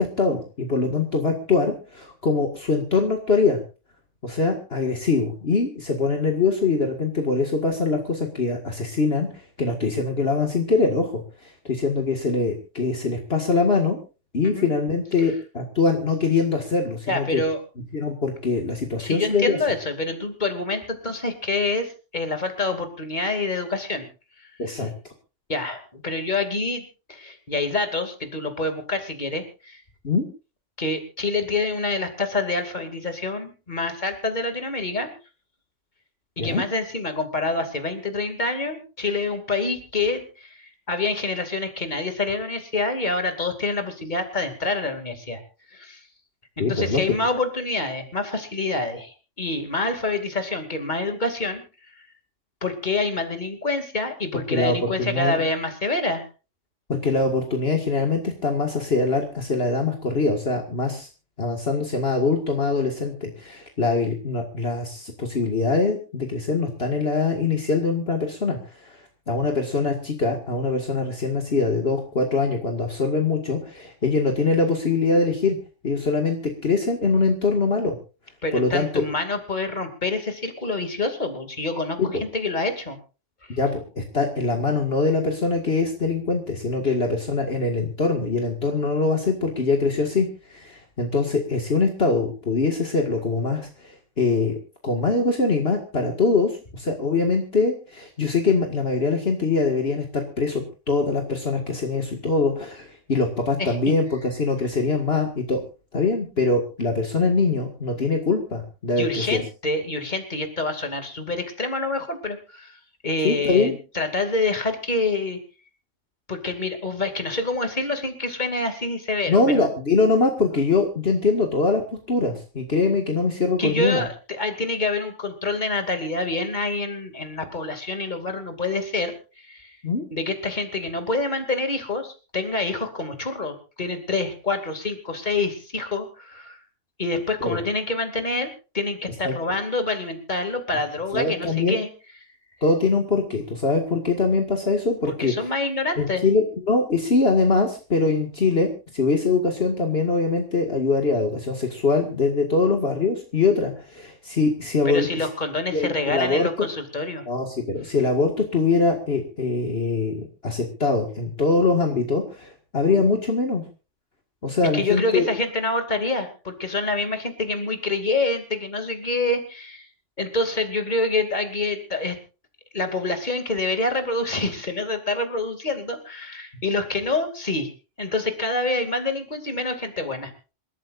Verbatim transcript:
Estado y por lo tanto va a actuar como su entorno actuaría, o sea, agresivo, y se pone nervioso y de repente por eso pasan las cosas que asesinan, que no estoy diciendo que lo hagan sin querer, ojo, estoy diciendo que se, le, que se les pasa la mano y finalmente actúan no queriendo hacerlo, sino ya, pero, que lo hicieron porque la situación... Sí, yo entiendo eso, pero tú, tu argumento entonces que es eh, la falta de oportunidad y de educación. Exacto. Ya, pero yo aquí, y hay datos que tú lo puedes buscar si quieres, ¿Mm? que Chile tiene una de las tasas de alfabetización más altas de Latinoamérica y ¿Ya? que más de encima, comparado a hace veinte, treinta años, Chile es un país que había en generaciones que nadie salía a la universidad y ahora todos tienen la posibilidad hasta de entrar a la universidad. Entonces, sí, pues, si hay más oportunidades, más facilidades y más alfabetización, que es más educación, ¿por qué hay más delincuencia y por qué la, la delincuencia cada vez es más severa? Porque las oportunidades generalmente están más hacia la, hacia la edad más corrida, o sea, más avanzándose, más adulto, más adolescente. La, no, las posibilidades de crecer no están en la edad inicial de una persona. A una persona chica, a una persona recién nacida de dos, cuatro años, cuando absorben mucho, ellos no tienen la posibilidad de elegir, ellos solamente crecen en un entorno malo. Pero Por lo está tanto, en tus manos poder romper ese círculo vicioso, pues, si yo conozco sí, gente que lo ha hecho. Ya, pues, está en las manos no de la persona que es delincuente, sino que la persona en el entorno, y el entorno no lo va a hacer porque ya creció así. Entonces, eh, si un Estado pudiese serlo como más, eh, con más educación y más para todos, o sea, obviamente, yo sé que la mayoría de la gente diría deberían estar presos todas las personas que hacen eso y todo, y los papás también, porque así no crecerían más y todo. Está bien, pero la persona, el niño, no tiene culpa de haber Y urgente, crecido. y urgente, y esto va a sonar súper extremo a lo mejor, pero eh, sí, tratar de dejar que, porque mira, es que no sé cómo decirlo sin que suene así severo. No, pero mira, dilo nomás porque yo, yo entiendo todas las posturas y créeme que no me cierro que con yo, ninguna. Te, tiene que haber un control de natalidad bien ahí en, en la población y los barrios, no puede ser ¿Mm? de que esta gente que no puede mantener hijos tenga hijos como churros, tienen tres, cuatro, cinco, seis hijos. Y después, como lo tienen que mantener, tienen que estar Exacto. robando para alimentarlo, para droga, que no también? sé qué. Todo tiene un porqué. ¿Tú sabes por qué también pasa eso? Porque, Porque son más ignorantes. En Chile, no, y sí, además, pero en Chile, si hubiese educación, también obviamente ayudaría a educación sexual desde todos los barrios. Y otra, si, si Pero si los condones si se regalan aborto, en los consultorios. No, sí, pero si el aborto estuviera eh, eh, aceptado en todos los ámbitos, habría mucho menos. O sea, es que yo gente... creo que esa gente no abortaría, porque son la misma gente que es muy creyente, que no sé qué. Entonces yo creo que aquí la población que debería reproducirse no se está reproduciendo, y los que no, sí. Entonces cada vez hay más delincuencia y menos gente buena.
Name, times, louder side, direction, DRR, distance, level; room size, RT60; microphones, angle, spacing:
voice 1, 0.0-3.6 4.2-9.3 9.6-14.0 14.3-17.4 17.9-19.6 24.6-24.9 30.0-30.3 36.4-36.6 46.6-47.0 54.5-55.4 56.9-61.1 61.4-69.0 69.3-75.6 75.8-78.0 78.5-79.0 82.0-82.2 83.6-94.6 94.8-105.6 105.9-109.4 113.2-113.8 119.3-121.8 122.1-124.0 129.8-130.0 137.4-137.6 139.2-139.3 141.1-141.7 142.6-145.3 146.0-155.3 155.7-156.7 157.3-163.6 164.4-165.3, left 4 dB, 55° left, 2 dB, 2.2 m, -23 dB
voice 2, 17.1-17.6 19.0-24.0 25.5-26.8 27.1-29.8 30.8-35.1 36.4-45.4 45.7-46.0 46.6-51.6 52.6-56.2 78.4-83.0 83.5-83.6 103.6-103.7 108.9-112.8 113.0-115.4 116.3-119.7 123.6-129.1 129.4-129.8 130.1-136.6 137.0-141.9 145.1-146.2 154.8-157.2 164.7-169.8 170.2-172.2 172.7-177.7 178.0-180.3, left 3 dB, 35° left, 7 dB, 2.7 m, -27 dB
27.5 x 13.5 x 2.6 m, 0.33 s
omnidirectional pair, 1.3 m